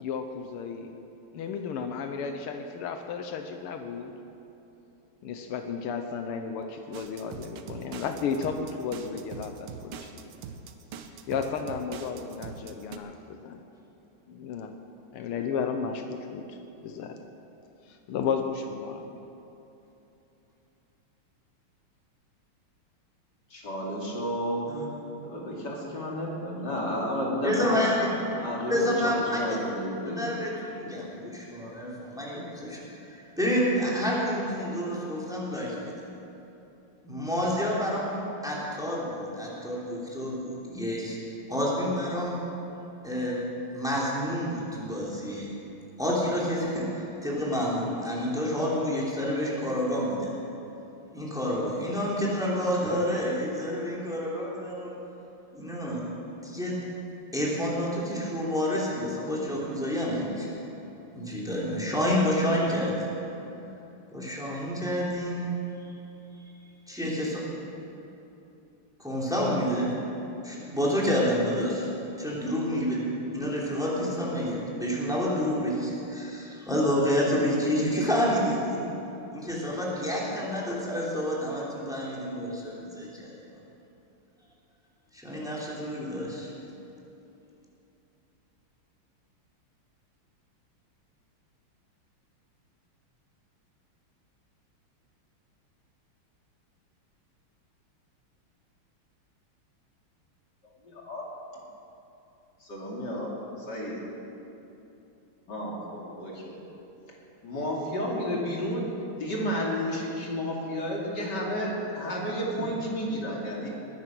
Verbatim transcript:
یاکوزایی. نمیدونم امیرعلی شریفی رفتارش عجیب نبود نسبت اینکه اصلا رحیمی با کی تو بازی حال نمی‌کنه، انقدر دیتا بود تو بازی بگه قبل از خودش، یا اصلا در مورد آرمان جریان حرف بزنه. نمیدونم امیرعلی برام مشکوک بود بذاره حالا باز گوش می‌کنم. چالش رو به کسی که من نمیدونم نه بذار من بذار من در بهتون میگم گوش کنم من یه گوزش ببین هر کدومتون درست گفتم لایک بدیم. مازیار برام عطار بود، عطار دکتر بود، یک آزمین برام مظلوم بود تو بازی. آتیلا که طبق معمول امیتاش حال بود یک ذره بهش کاراگاه میده این کاراگاه اینا هم که دارم داره یک ذره به این کاراگاه میدن اینا دیگه عرفان ناتو که شروع وارثی مثلا با چاکوزایی هم نمیشه اینجوری داریم. شاهین با شاهین کردیم با شاهین کردیم چیه کسا کنسم میده با تو کردم داداش چون دروغ میگی اینا رفیقات نیستم میگه بهشون نباید دروغ بگی حالا واقعیت رو بگی چیزی که فهمیدیم این کسافت یک هم نداد سر صحبت همتون فهمیدیم باید شاکوزایی کردیم. شاهین نقشتون میگه داشت سلام یا سعید آه اوکی مافیا میره بیرون دیگه معلوم میشه که مافیاه دیگه همه همه یه پوینت میگیرن یعنی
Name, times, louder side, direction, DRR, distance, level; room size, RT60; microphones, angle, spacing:
voice 1, 0.0-0.9 1.3-4.1 5.2-10.1 11.3-13.6 14.3-14.7 15.1-16.6 16.8-17.2 17.9-19.2, left 6 dB, 80° left, 6 dB, 1.8 m, -33 dB
sound 1, 6.9-13.0, right 6 dB, 75° right, 1.7 m, -42 dB
voice 2, 23.5-24.6 25.2-30.3 101.1-101.2 102.7-103.3 103.7-104.0 105.5-106.6 107.4-108.9 109.2-113.7, equal, 50° left, -3 dB, 3.3 m, -31 dB
voice 3, 27.4-28.0 28.7-29.6 30.0-36.1 37.0-41.2 41.5-42.4 43.0-43.4 43.7-45.5 46.0-50.3 51.1-54.9 55.5-56.0 56.4-56.8 57.3-60.6 61.1-63.2 64.1-65.4 66.9-67.3 69.0-69.9 70.4-71.9 72.2-73.1 73.3-78.8 79.3-83.3 85.1-86.5, equal, ahead, -5 dB, 3.2 m, -29 dB
20.5 x 10.5 x 6.1 m, 2.9 s
omnidirectional pair, 2.4 m